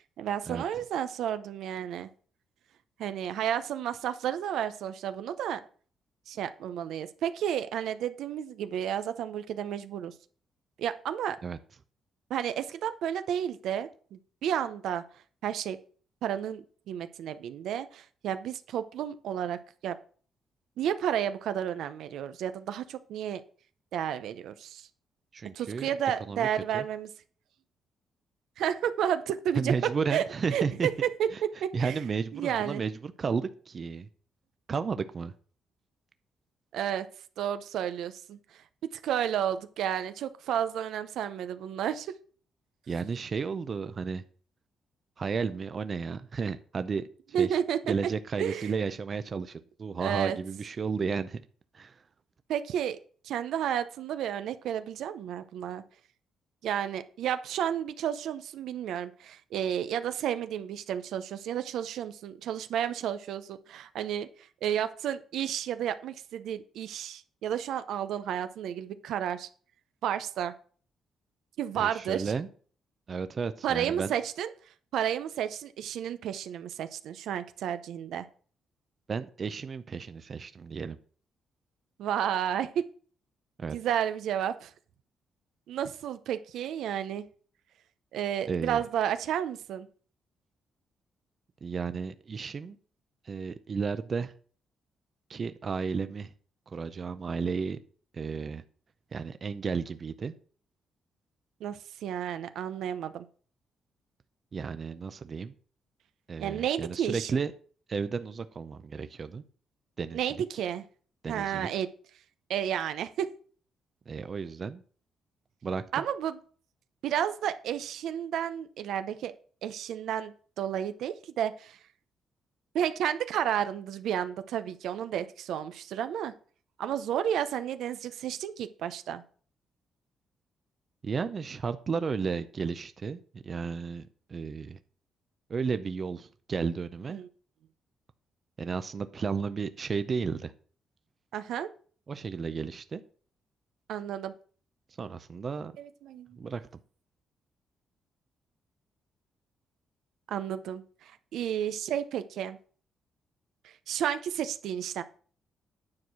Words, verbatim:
Ben sana o Evet. yüzden sordum yani. Hani hayatın masrafları da var sonuçta bunu da şey yapmamalıyız. Peki hani dediğimiz gibi ya zaten bu ülkede mecburuz. Ya ama Evet. hani eskiden böyle değildi. Bir anda her şey paranın kıymetine bindi. Ya biz toplum olarak ya niye paraya bu kadar önem veriyoruz ya da daha çok niye değer veriyoruz? E, Çünkü tutkuya da ekonomi değer kötü. vermemiz mantıklı bir cevap. Mecburen. Yani mecburuz. Buna Yani mecbur kaldık ki. Kalmadık mı? evet doğru söylüyorsun. Bir tık öyle olduk yani. Çok fazla önemsenmedi bunlar. Yani şey oldu hani hayal mi o ne ya? Hadi şey gelecek kaygısıyla yaşamaya çalışın. Uhaha gibi bir Evet. şey oldu yani. Peki kendi hayatında bir örnek verebilecek misin buna? Yani ya şu an bir çalışıyor musun bilmiyorum. Ee, ya da sevmediğin bir işte mi çalışıyorsun ya da çalışıyor musun? Çalışmaya mı çalışıyorsun? Hani e, yaptığın iş ya da yapmak istediğin iş ya da şu an aldığın hayatınla ilgili bir karar varsa ki E vardır. şöyle evet evet Parayı yani mı ben seçtin? Parayı mı seçtin? İşinin peşini mi seçtin şu anki tercihinde? ben eşimin peşini seçtim diyelim. Vay, Evet. güzel bir cevap. Nasıl peki yani? Ee, E, biraz daha açar mısın? Yani işim e, ilerideki ailemi kuracağım aileyi e, yani engel gibiydi. Nasıl yani? Anlayamadım. Yani nasıl diyeyim? Yani E, neydi Yani ki iş? sürekli evden uzak olmam gerekiyordu. Neydi Denizlilik. ki? Ha, Denizlilik. e, e, yani. E, o yüzden bıraktım. Ama bu biraz da eşinden, ilerideki eşinden dolayı değil de ve kendi kararındır bir anda tabii ki. Onun da etkisi olmuştur ama. Ama zor ya sen niye denizcilik seçtin ki ilk başta? Yani şartlar öyle gelişti. Yani e, öyle bir yol geldi önüme. Hmm. Yani aslında planlı bir şey değildi. Aha, O şekilde gelişti. anladım. Sonrasında Evet Mali. bıraktım. Anladım. Ee, şey peki. Şu anki seçtiğin işten.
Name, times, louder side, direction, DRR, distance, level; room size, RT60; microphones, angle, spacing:
voice 1, 0.2-2.1 3.0-5.6 6.3-10.1 10.8-11.4 12.3-15.0 15.4-15.8 16.2-20.0 20.8-23.4 23.9-24.9 25.5-27.1 28.6-30.2 30.5-32.0 32.3-32.8 36.7-37.1 37.4-38.6 39.0-42.2 47.3-48.1 48.4-48.7 50.0-50.4 52.5-53.0 53.2-55.8 56.6-69.5 70.0-70.5 71.6-72.3 73.6-74.5 74.9-78.3 82.0-82.8 83.7-84.7 85.7-87.3 88.1-89.9 101.6-103.3 106.4-107.4 110.1-110.8 111.3-111.9 112.5-113.3 115.9-116.4 117.0-119.3 119.6-121.8 122.7-126.3 126.8-129.2 137.1-137.3 141.3-141.7 143.9-144.3 145.8-146.4 150.3-152.6 153.6-155.0, right 9 dB, 85° right, 11 dB, 0.7 m, -32 dB
voice 2, 25.3-25.9 26.3-26.9 29.5-30.9 31.3-31.4 31.7-34.1 34.7-35.3 42.9-44.2 45.2-47.0 47.4-47.5 47.9-51.4 51.7-52.0 71.7-72.5 73.1-74.1 79.1-81.0 83.6-83.8 88.5-88.8 91.6-92.8 93.2-94.3 95.3-96.3 96.7-97.8 98.1-98.6 99.1-100.3 104.5-105.5 106.3-107.5 107.9-109.4 110.0-110.2 111.2-111.7 114.1-114.8 115.6-116.0 131.0-134.8 135.5-137.2 138.6-140.5 142.1-143.0 145.0-145.8 146.4-146.7, right 5 dB, 35° right, 11 dB, 0.5 m, -33 dB
9.6 x 4.6 x 6.2 m, 0.44 s
cardioid pair, 150°, 0 cm